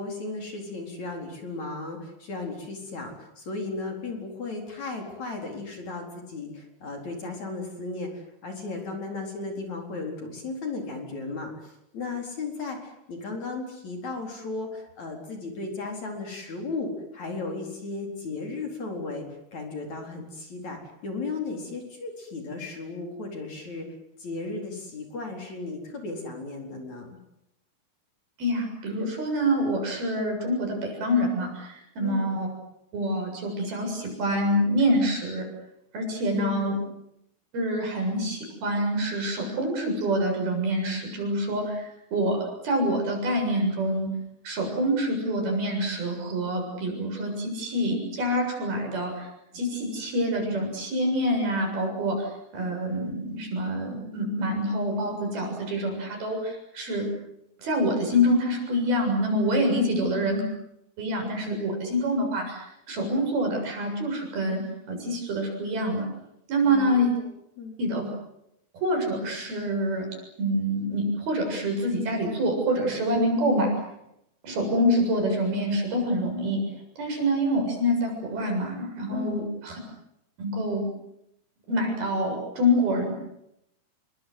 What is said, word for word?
新的事情需要你去忙，需要你去想，所以呢，并不会太快的意识到自己呃对家乡的思念，而且刚搬到新的地方会有一种兴奋的感觉嘛。那现在你刚刚提到说，呃，自己对家乡的食物还有一些节日氛围感觉到很期待，有没有哪些具体的食物或者是节日的习惯是你特别想念的呢？哎呀，比如说呢，我是中国的北方人嘛，那嗯么我就比较喜欢面食，而且呢，是很喜欢是手工制作的这种面食。就是说，我在我的概念中，手工制作的面食和比如说机器压出来的、机器切的这种切面呀，包括呃什么嗯馒头、包子、饺子这种，它都是在我的心中它是不一样的。那么我也理解有的人可能不一样，但是我的心中的话，手工做的它就是跟呃机器做的是不一样的。那么呢，嗯嗯。你的或者是嗯，你或者是自己家里做，或者是外面购买手工制作的这种面食都很容易。但是呢，因为我现在在国外嘛，然嗯后很能够买到中国人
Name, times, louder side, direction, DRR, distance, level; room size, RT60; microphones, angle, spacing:
voice 1, 0.0-19.2 19.5-23.9 24.2-27.1 32.0-32.3 36.3-36.8 59.9-60.4 66.6-66.9 67.1-67.3 67.6-67.8 79.1-79.4, left 3 dB, 45° left, 2 dB, 5.3 m, -35 dB
voice 2, 28.4-32.5 32.9-35.5 35.9-36.8 37.5-44.1 44.4-49.3 49.5-57.1 57.6-60.4 61.0-64.6 64.9-66.0 66.5-67.1 67.8-68.1 68.7-70.1 70.4-73.7 74.4-76.6 77.0-79.8 80.4-80.9 81.7-83.1, equal, 60° right, 3 dB, 9.1 m, -26 dB
28.0 x 23.5 x 8.0 m, 0.80 s
omnidirectional pair, 4.9 m